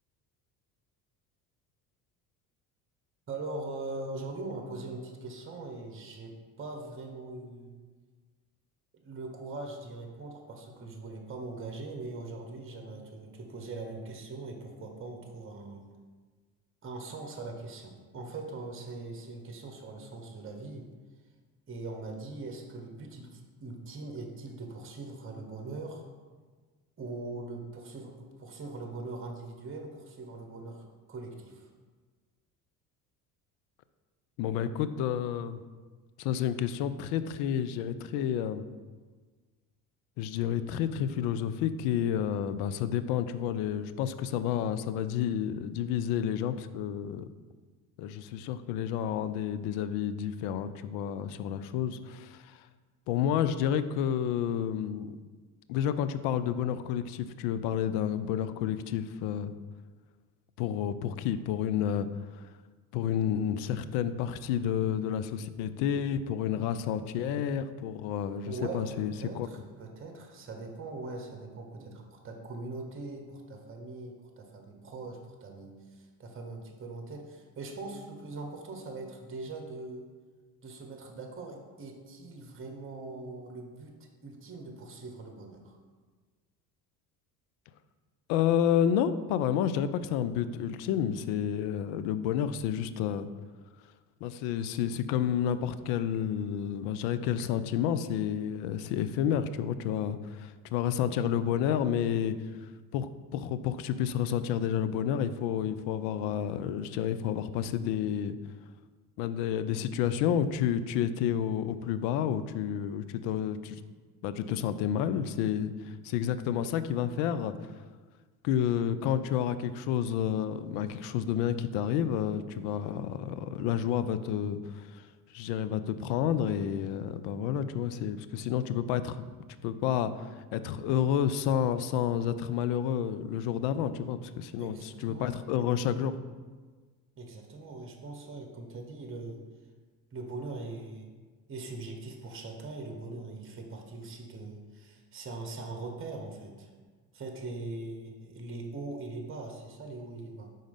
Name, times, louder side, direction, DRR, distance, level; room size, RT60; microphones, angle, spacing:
voice 1, 3.3-7.8 8.9-15.8 16.8-20.8 21.7-26.0 27.0-31.7 68.4-80.0 80.6-84.0 84.2-85.8 134.6-135.3 135.6-135.8 137.1-139.4 140.1-141.1 141.5-146.7 147.1-150.5, right 3 dB, 30° right, 3 dB, 1.1 m, -41 dB
voice 2, 34.4-35.6 36.2-38.6 40.2-47.2 48.0-52.6 53.1-55.1 55.7-59.5 60.6-62.1 62.9-69.5 88.3-93.3 94.2-102.3 102.9-108.3 109.2-113.8 114.2-117.5 118.4-125.0 125.3-129.2 129.6-136.2, left 9 dB, 70° left, 13 dB, 0.5 m, -30 dB
5.0 x 3.9 x 5.3 m, 1.4 s
hypercardioid pair, 65°, 44 cm